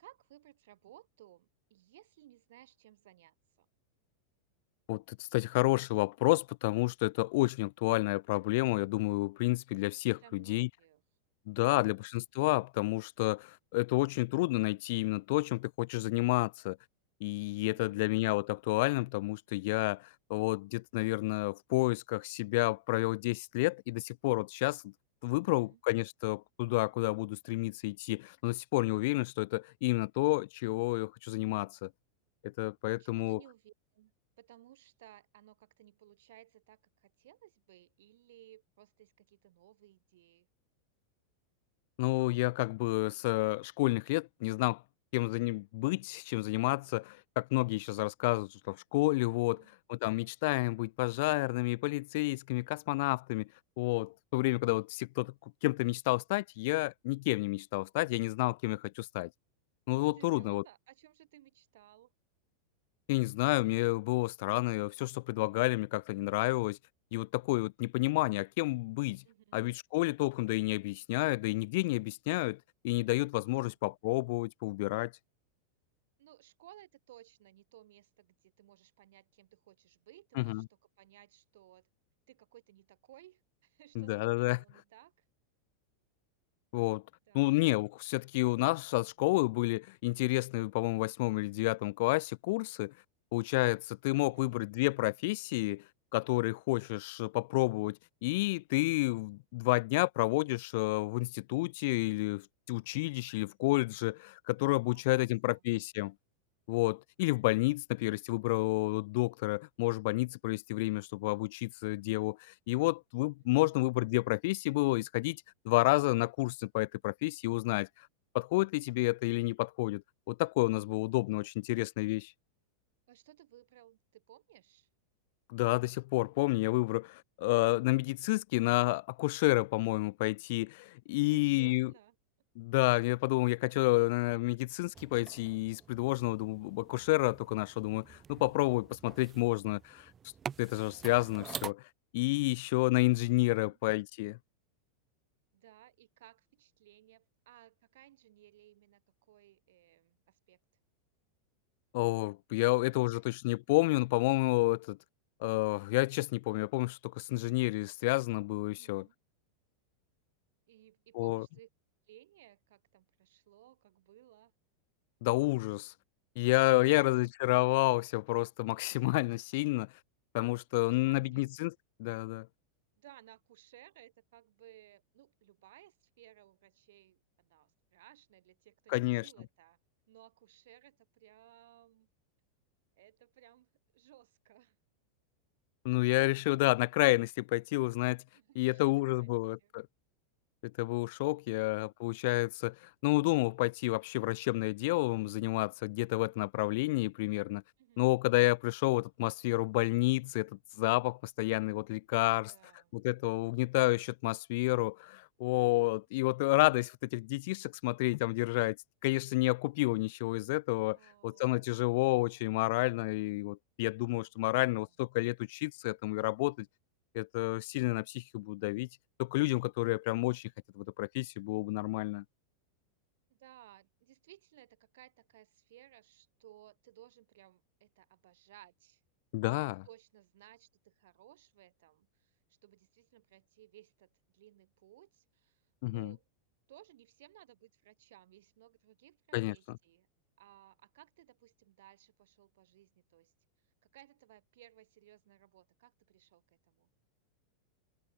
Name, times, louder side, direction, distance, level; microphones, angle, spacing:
voice 1, 0.0-3.7 10.2-11.0 11.5-11.9 17.6-18.2 25.3-25.8 32.9-34.1 34.4-40.5 49.5-49.7 60.2-62.1 69.2-69.6 73.5-73.7 76.2-81.9 82.3-84.2 84.6-85.1 87.3-87.6 94.2-94.6 104.8-105.6 113.4-113.9 121.7-121.8 123.1-124.9 131.2-132.2 143.6-143.8 145.5-150.6 152.6-153.2 158.7-159.2 160.7-161.7 162.1-164.5 166.8-167.1 170.9-171.5 173.0-179.8 180.1-182.1 183.0-184.8 188.3-189.7 191.2-191.6 197.8-198.2 202.3-203.0 210.9-211.9 214.2-214.9 223.3-229.0 229.5-232.4 232.6-236.2 236.7-240.1 240.4-243.3 243.9-246.9, right 14 dB, 75° right, 7.0 m, -59 dB
voice 2, 4.9-10.7 11.5-16.8 17.2-24.8 25.2-31.9 32.4-33.4 42.0-44.8 45.1-49.6 49.9-53.5 53.8-55.3 55.6-59.3 59.9-60.6 63.1-66.8 67.1-69.2 69.5-72.6 72.8-75.1 80.4-80.6 83.9-84.6 86.7-87.0 87.3-92.9 93.3-95.8 96.1-106.1 106.7-115.4 115.6-117.9 118.3-120.0 120.3-122.3 125.5-131.9 132.6-140.1 140.6-141.8 142.1-144.4 151.9-155.0 155.4-159.1 161.1-161.4 165.2-165.9 166.3-169.9 170.3-171.7 172.0-172.5 178.9-179.2 185.8-188.2 188.5-189.9 190.8-197.6 198.0-202.5 202.9-208.8 209.0-211.0 211.2-216.7 217.1-218.9 219.2-220.5 220.8-222.2 229.3-229.8 235.8-236.1 239.3-239.5, left 21 dB, 55° left, 1.3 m, -30 dB
sound 1, 134.9-141.7, right 8 dB, 20° right, 0.9 m, -47 dB
supercardioid pair, 155°, 0 cm